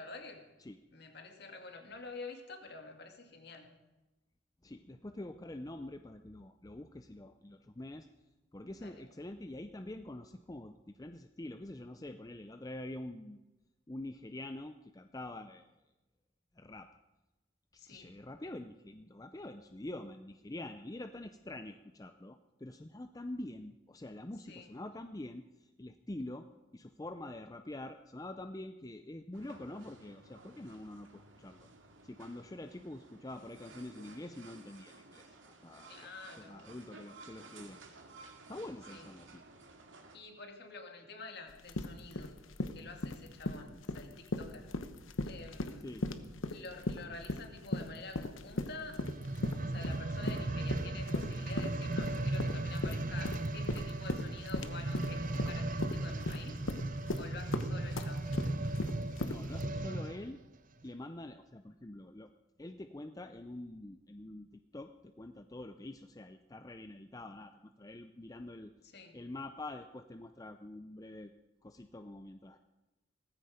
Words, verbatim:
La verdad que sí. Me parece re bueno. No lo había visto, pero me parece genial. Sí, después te voy a buscar el nombre para que lo, lo busques y lo, y lo chusmees. Porque es Dale. excelente y ahí también conoces como diferentes estilos. Qué sé yo, no sé, ponerle. La otra vez había un, un nigeriano que cantaba el, el rap. Sí. Sí, rapeaba, en, rapeaba en su idioma, en nigeriano, y era tan extraño escucharlo, pero sonaba tan bien, o sea, la música sí. sonaba tan bien, el estilo y su forma de rapear sonaba tan bien que es muy loco, ¿no? Porque, o sea, ¿por qué no uno no puede escucharlo? Si cuando yo era chico escuchaba por ahí canciones en inglés y no entendía inglés, hasta era adulto que lo, que lo estudió. Está bueno sí. pensarlo así. Y por ejemplo, con el tema de la, del sonido, que lo hace ese chabón, o sea, el TikToker, eh, sí. Lo, lo realizan tipo de manera conjunta, o sea, la persona de Nigeria tiene posibilidad de decir, no, yo quiero que también aparezca este tipo de sonido o algo que es característico de mi país, o lo hace solo el chavo. No, lo hace solo él, le mandan, o sea, por ejemplo, lo, él te cuenta en un, en un TikTok, te cuenta todo lo que hizo, o sea, y está re bien editado, nada, te muestra él mirando el, sí. el mapa, después te muestra un breve cosito como mientras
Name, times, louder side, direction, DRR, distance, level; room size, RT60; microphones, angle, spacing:
voice 1, 0.0-0.5 0.9-3.7 8.7-9.1 17.8-18.1 24.3-24.8 35.9-36.6 38.8-39.1 40.1-44.7 45.3-46.0 46.5-49.1 49.6-56.8 57.1-58.4 68.8-69.2, left 3 dB, 55° left, 4 dB, 2.1 m, -48 dB
voice 2, 4.6-8.1 8.5-13.4 13.9-15.7 16.6-16.9 17.7-26.5 26.7-31.7 32.0-37.8 38.5-39.4 45.8-46.1 59.2-60.4 60.8-62.3 62.6-68.7 69.1-71.3 71.6-72.6, left 1 dB, 20° left, 8 dB, 0.5 m, -46 dB
sound 1, 29.3-40.2, right 3 dB, 75° right, 2.2 m, -55 dB
sound 2, 41.5-59.7, left 2 dB, 85° left, 1.1 m, -38 dB
sound 3, 48.9-60.2 60.9-61.0, right 2 dB, 45° right, 0.9 m, -37 dB
18.0 x 15.0 x 5.1 m, 1.1 s
head